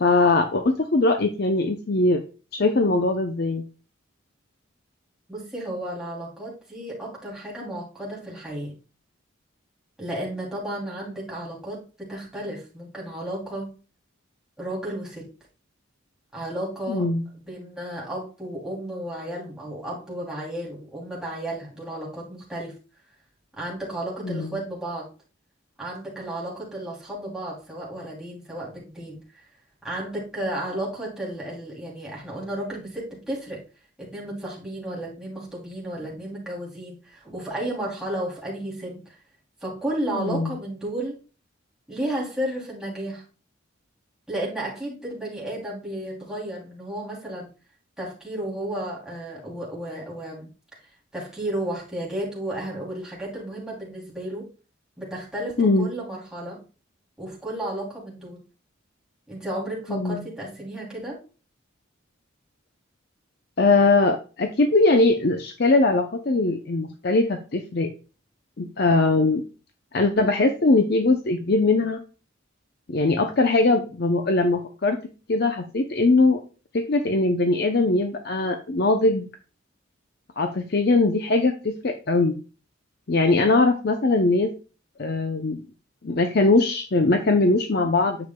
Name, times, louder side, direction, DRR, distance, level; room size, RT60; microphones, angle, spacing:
voice 1, 0.0-2.2 2.5-3.6 16.9-17.2 24.2-24.5 40.2-40.5 55.6-55.9 59.9-60.2 63.6-67.9 68.6-69.4 69.9-72.0 72.9-75.0 75.3-76.4 76.7-79.3 80.4-82.4 83.1-84.5 85.0-85.6 86.0-88.2, left 3 dB, 50° left, 5 dB, 0.6 m, -21 dB
voice 2, 5.3-8.7 10.0-13.7 14.6-15.3 16.3-17.1 17.5-22.7 23.6-25.1 25.8-29.5 29.8-33.6 34.0-39.0 39.6-41.2 41.9-43.2 44.3-47.5 48.0-50.5 51.1-54.5 55.0-56.6 57.2-58.4 59.3-61.2, right 1 dB, 5° right, -5 dB, 2.9 m, -33 dB
9.5 x 6.9 x 2.3 m, 0.34 s
head